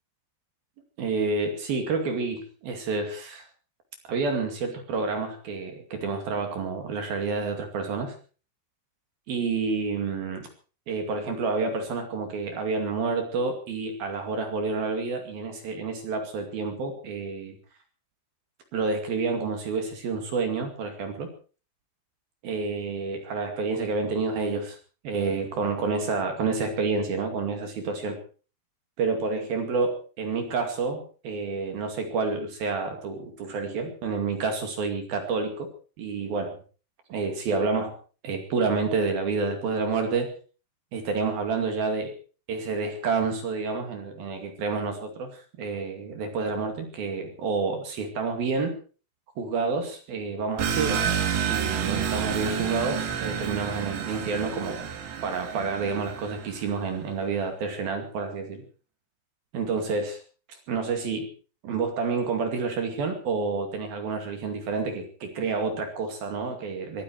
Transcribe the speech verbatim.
Eh, sí, creo que vi ese. Habían ciertos programas que, que te mostraba como las realidades de otras personas. Y, mm, eh, por ejemplo, había personas como que habían muerto y a las horas volvieron a la vida y en ese, en ese lapso de tiempo eh, lo describían como si hubiese sido un sueño, por ejemplo, eh, a la experiencia que habían tenido ellos eh, con, con esa, con esa experiencia, ¿no? Con esa situación. Pero, por ejemplo, en mi caso, eh, no sé cuál sea tu, tu religión, en mi caso soy católico y bueno, eh, si hablamos eh, puramente de la vida después de la muerte, estaríamos hablando ya de ese descanso, digamos, en, en el que creemos nosotros eh, después de la muerte, que o si estamos bien juzgados, eh, vamos al cielo, y si no estamos bien juzgados, eh, terminamos en el infierno como para pagar, digamos, las cosas que hicimos en, en la vida terrenal, por así decirlo. Entonces, no sé si vos también compartís la religión o tenés alguna religión diferente que, que crea otra cosa, ¿no? Que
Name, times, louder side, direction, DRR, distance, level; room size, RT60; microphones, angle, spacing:
voice 1, 1.0-3.5 4.0-8.2 9.3-10.5 10.9-17.6 18.7-21.3 22.4-24.8 25.0-28.2 29.0-35.7 36.0-36.6 37.1-37.9 38.2-40.3 40.9-42.1 42.5-48.7 49.4-51.0 51.4-54.9 55.2-58.6 59.5-60.2 60.7-61.3 61.6-67.0, right 4 dB, 55° right, 5 dB, 3.8 m, -29 dB
sound 1, 50.6-56.9, right 8 dB, 75° right, 4.7 m, -29 dB
21.5 x 14.5 x 4.6 m, 0.37 s
omnidirectional pair, 5.4 m